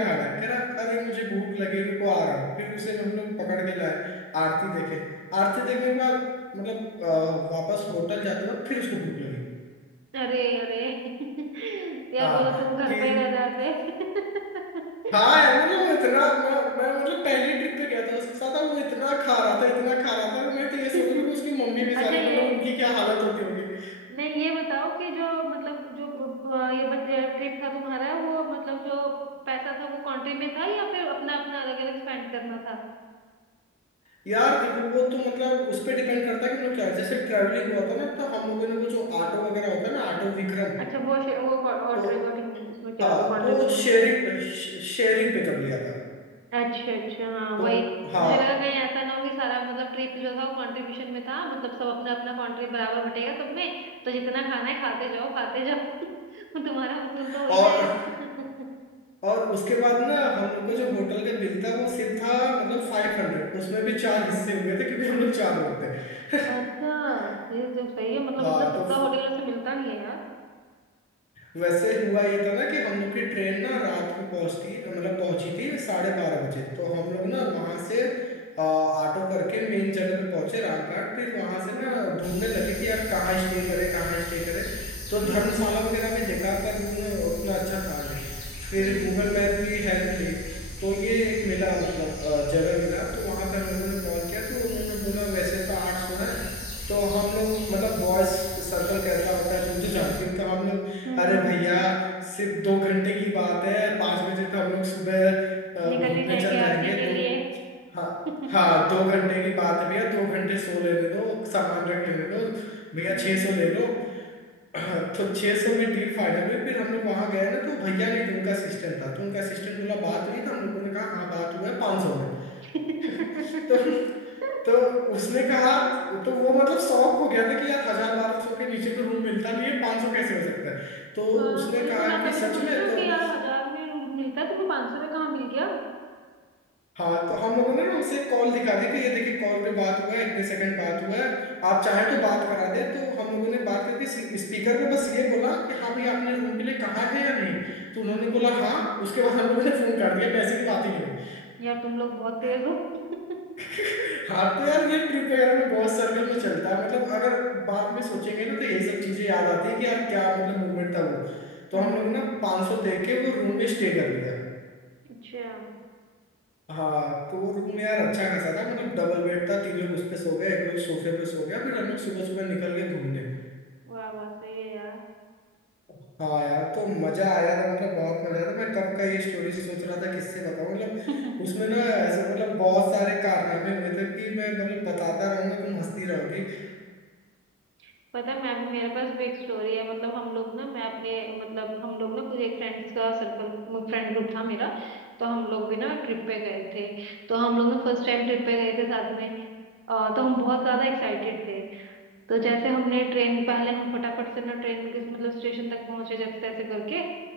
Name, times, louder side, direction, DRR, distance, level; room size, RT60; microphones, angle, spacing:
voice 1, 0.0-5.0 5.3-6.2 6.5-9.4 12.2-12.4 12.9-13.1 15.1-24.0 34.3-40.8 42.0-42.1 43.0-46.0 47.6-47.8 48.1-48.4 57.2-57.9 59.2-66.5 68.4-68.9 71.5-78.3 78.6-90.4 90.8-96.4 96.9-107.2 107.9-108.1 108.5-114.3 114.7-122.3 123.0-123.2 123.7-124.0 124.3-124.4 124.7-133.0 137.0-151.4 153.6-161.4 161.7-164.4 166.7-173.3 176.2-181.1 181.4-186.7, left 2 dB, 35° left, -1 dB, 0.6 m, -25 dB
voice 2, 10.1-14.2 14.5-15.2 20.9-21.2 22.0-22.6 24.1-29.1 29.5-32.8 40.8-44.0 46.5-47.9 48.2-56.1 56.3-57.9 58.2-58.7 60.7-61.0 66.4-70.2 81.7-82.0 85.2-85.7 88.8-89.2 101.0-101.6 105.8-107.4 108.3-108.4 113.1-113.5 122.6-123.6 124.4-124.6 125.8-126.0 131.3-135.8 151.6-153.4 154.0-154.1 154.8-154.9 161.7-162.4 165.2-165.7 173.9-175.0 181.1-181.3 187.8-199.4 199.9-202.0 202.3-207.1, right 3 dB, 60° right, 4 dB, 0.4 m, -28 dB
sound 1, 82.2-100.2, left 1 dB, 90° left, 1.0 m, -37 dB
4.9 x 2.2 x 4.4 m, 1.5 s
head